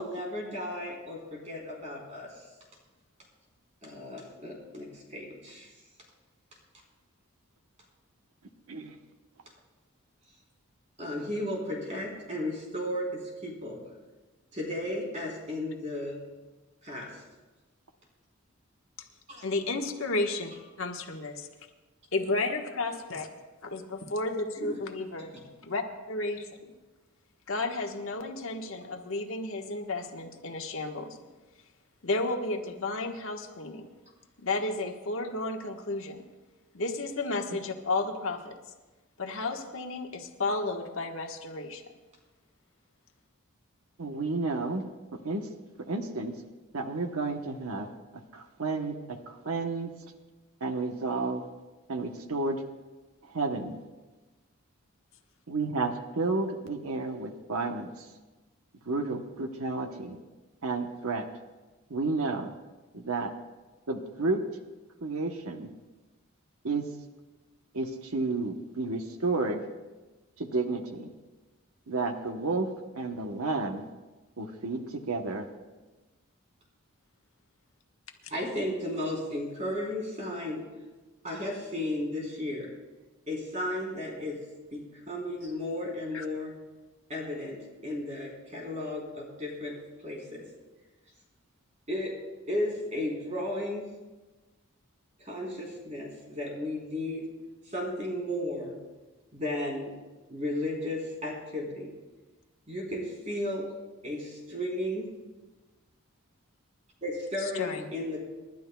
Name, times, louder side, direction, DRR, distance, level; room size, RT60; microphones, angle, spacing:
voice 1, 0.0-2.4 3.8-5.7 11.0-13.8 14.5-16.2 16.8-17.2 19.3-19.4 24.6-24.8 78.3-80.6 81.2-82.7 83.3-84.4 84.7-84.8 85.1-86.5 87.1-89.8 90.0-90.5 91.9-92.2 92.5-93.9 95.2-97.3 97.7-98.7 99.3-99.9 100.3-101.9 102.7-103.7 104.0-105.1 107.0-108.3, left 1 dB, 30° right, -3 dB, 3.7 m, -34 dB
voice 2, 19.4-20.5 20.8-21.5 22.1-23.3 23.6-25.3 25.6-25.8 26.1-26.7 27.5-31.2 32.0-33.8 34.4-36.2 36.7-38.5 39.2-41.8 86.1-86.2 107.4-107.9, left 2 dB, 70° left, 3 dB, 1.4 m, -32 dB
voice 3, 44.0-44.8 45.2-45.5 45.8-46.3 46.7-47.9 48.3-49.9 50.6-51.4 51.9-52.6 53.3-53.8 55.5-58.1 58.9-60.2 60.6-61.3 61.9-62.5 62.9-63.3 63.9-64.4 65.0-65.7 66.6-66.9 67.7-69.6 70.4-71.1 71.9-72.7 72.9-73.8 74.4-75.5, right 3 dB, 90° right, 5 dB, 1.0 m, -31 dB
29.5 x 12.0 x 2.3 m, 1.2 s
head